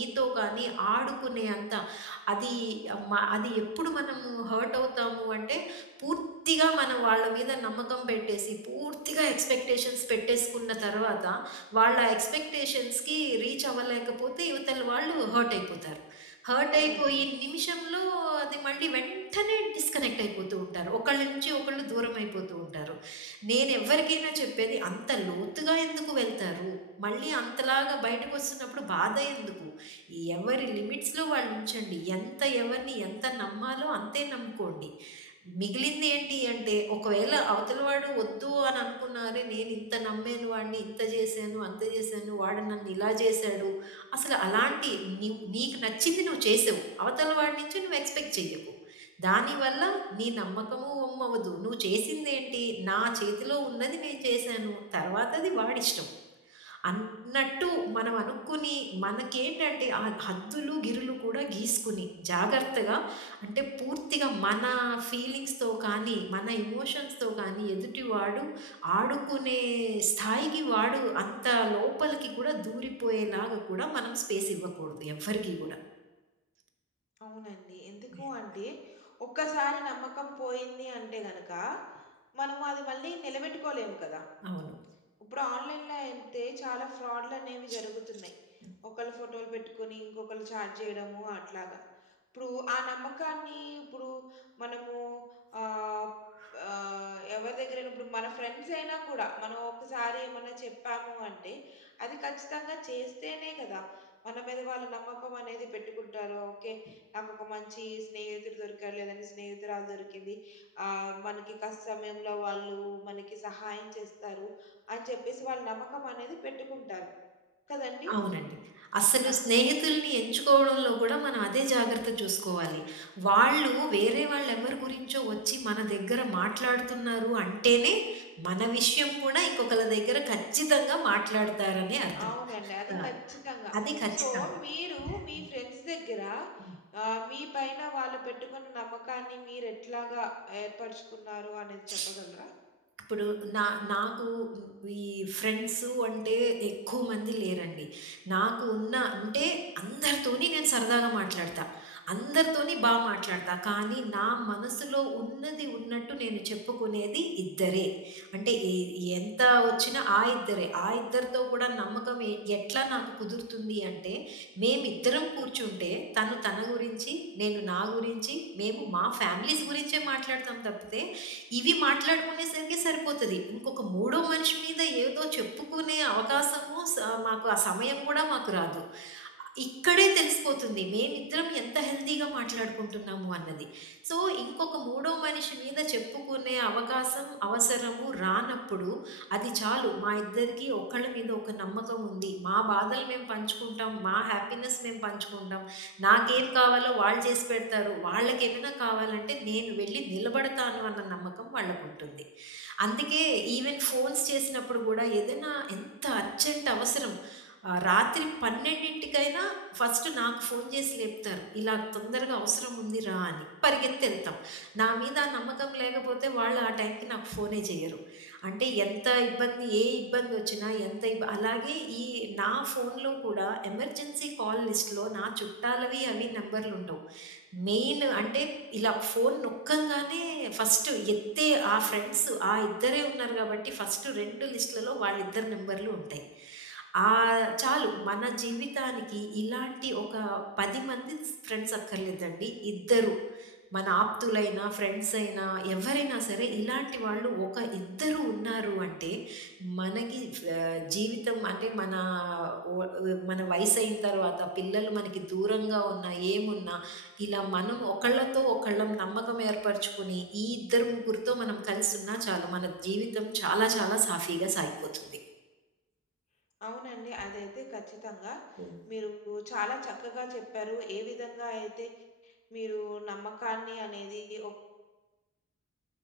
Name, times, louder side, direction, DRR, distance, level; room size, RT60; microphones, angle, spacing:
voice 1, 0.0-6.2 6.5-48.6 48.9-56.0 56.5-75.8 78.1-78.2 84.4-84.7 88.6-88.7 118.1-132.3 132.9-133.1 133.7-134.4 135.4-135.5 136.6-136.7 141.9-142.1 143.1-175.5 175.7-241.2 241.4-243.1 243.4-265.1 268.6-268.7, right 3 dB, 70° right, 6 dB, 0.8 m, -30 dB
voice 2, 16.7-17.1 77.2-81.8 82.3-84.2 85.2-88.3 88.8-91.8 92.3-95.2 95.5-96.1 96.5-103.8 104.2-117.1 117.7-118.1 119.2-119.4 132.1-133.7 134.1-142.5 266.6-271.9 272.5-274.6, left 2 dB, 35° left, 4 dB, 0.9 m, -38 dB
11.0 x 4.1 x 4.9 m, 1.2 s
head